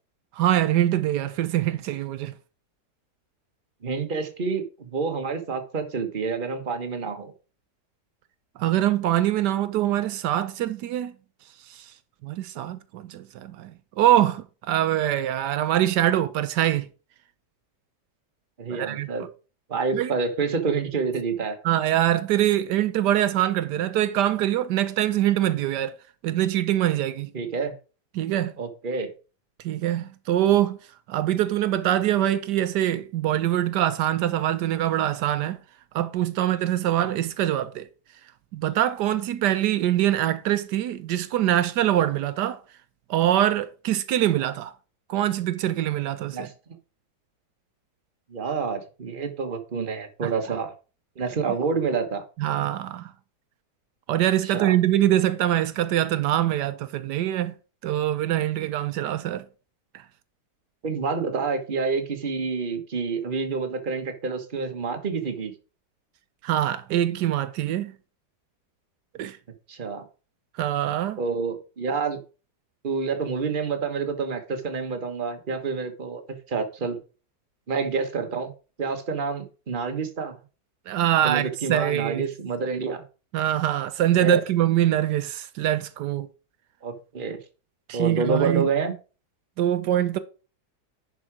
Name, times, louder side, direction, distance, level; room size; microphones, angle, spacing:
voice 1, 0.3-2.3 8.6-11.1 11.7-11.9 12.2-13.7 14.0-16.9 18.7-19.1 19.9-20.1 21.6-26.0 26.2-27.3 28.1-28.6 29.6-30.8 31.1-35.6 35.9-37.9 38.5-42.6 43.1-44.7 45.1-46.5 50.2-50.3 52.4-53.1 54.1-57.5 57.8-59.5 59.9-60.0 66.4-67.9 69.2-69.4 70.6-71.2 80.9-82.3 83.3-86.3 87.9-88.6 89.6-90.2, right 12 dB, 80° right, 1.3 m, -24 dB
voice 2, 3.8-7.3 12.5-12.6 18.6-19.3 19.7-21.6 27.3-27.7 28.6-29.1 46.2-46.5 48.3-50.7 51.2-52.2 54.4-54.7 60.8-65.5 69.7-70.1 71.2-72.2 72.8-77.0 77.7-78.5 78.8-80.4 81.2-83.0 84.1-84.4 86.8-87.4 87.9-88.9, right 5 dB, 30° right, 1.4 m, -28 dB
10.5 x 4.9 x 4.8 m
omnidirectional pair, 1.8 m